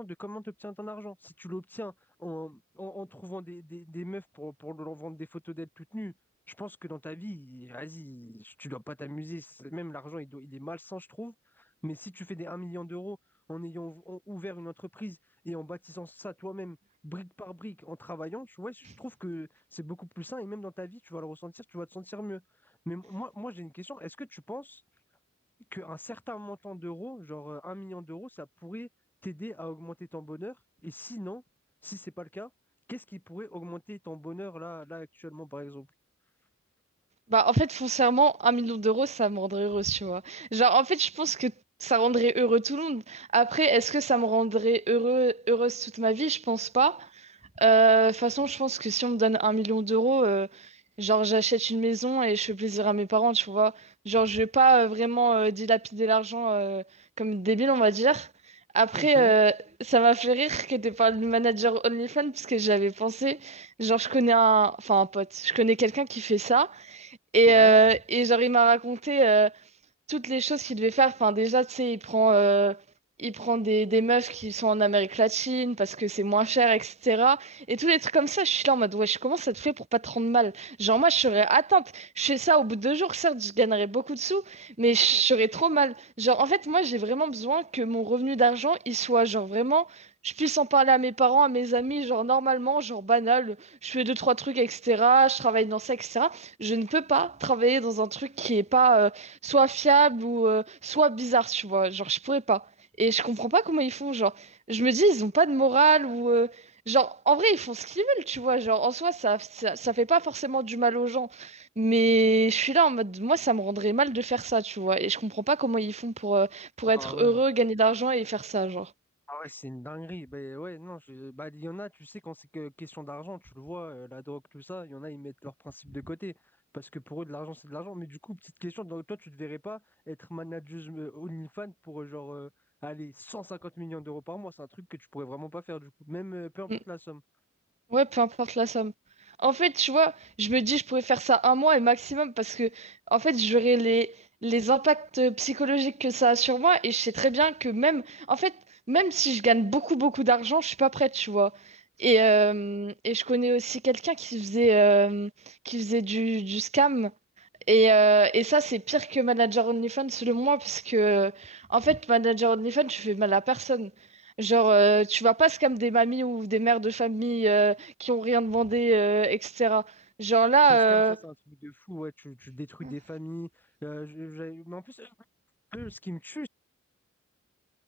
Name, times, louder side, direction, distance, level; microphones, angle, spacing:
voice 1, 0.0-1.9 2.2-6.1 6.5-13.2 13.5-15.2 15.4-16.8 17.0-24.8 25.7-28.9 29.2-31.4 31.8-32.5 32.9-35.9 58.9-59.3 67.5-67.7 117.0-117.4 119.3-126.3 126.7-129.8 130.1-132.5 132.8-137.2 170.7-175.1 175.7-176.5, equal, 10° left, 4.5 m, -41 dB
voice 2, 37.3-41.5 41.8-47.1 47.6-50.6 51.0-53.8 54.0-56.8 57.2-58.3 58.7-69.5 70.1-72.8 73.2-102.6 103.0-106.6 106.9-118.9 136.7-136.8 137.9-138.9 139.4-144.1 144.4-148.5 148.9-151.5 152.0-155.3 155.6-157.1 157.7-163.9 164.4-169.9 170.2-171.2, right 3 dB, 30° right, 1.6 m, -24 dB
head